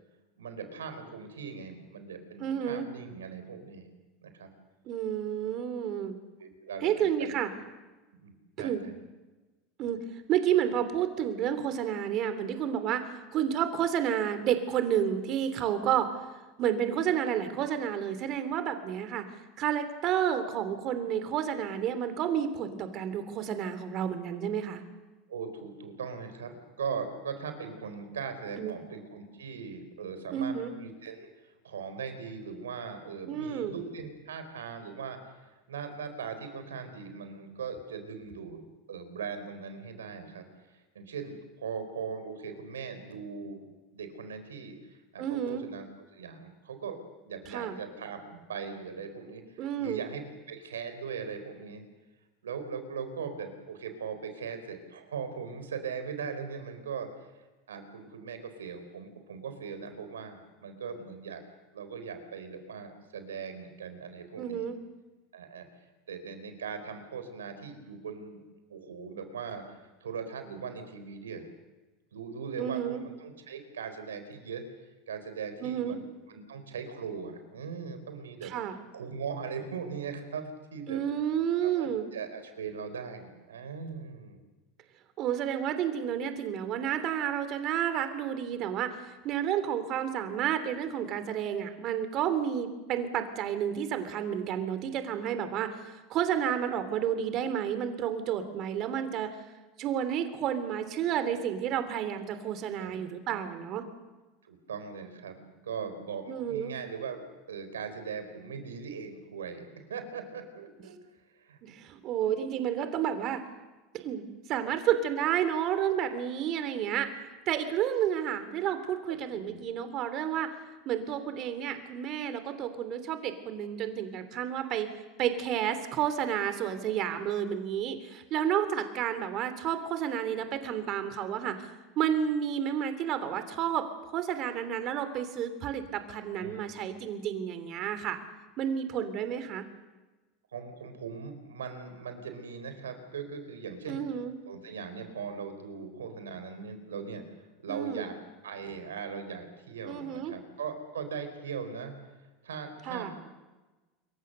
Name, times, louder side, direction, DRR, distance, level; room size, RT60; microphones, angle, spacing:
voice 1, 0.4-3.9 4.2-4.5 6.4-7.3 8.2-8.9 25.3-43.7 43.9-45.8 46.1-47.0 47.3-50.2 50.5-51.8 52.4-57.1 57.7-61.4 61.7-64.7 65.3-65.7 66.1-68.4 68.7-69.6 70.0-71.5 72.1-74.6 75.1-78.5 78.9-81.0 81.6-84.4 102.8-103.0 104.5-111.0 111.3-111.6 119.1-119.6 136.4-136.7 140.5-144.0 144.4-147.2 147.6-148.2 148.4-151.9 152.4-153.2, right 6 dB, 85° right, 9 dB, 4.2 m, -40 dB
voice 2, 2.4-2.9 4.9-6.1 6.8-7.5 8.6-8.8 9.8-16.1 16.6-19.2 19.6-24.8 28.6-28.8 30.3-30.7 33.3-33.7 45.2-45.7 47.5-47.8 49.6-50.0 64.4-64.8 72.6-73.0 75.6-76.0 78.4-78.7 80.9-82.1 85.2-99.3 99.8-103.8 106.3-106.7 111.6-113.4 113.9-117.1 117.5-120.5 120.8-124.9 125.2-131.7 132.0-133.9 134.1-138.2 138.6-139.6 143.9-144.3 147.7-148.0 149.8-150.3 152.8-153.1, right 9 dB, 50° right, 10 dB, 3.1 m, -30 dB
28.5 x 22.5 x 6.8 m, 1.2 s
hypercardioid pair, 85°, 0 cm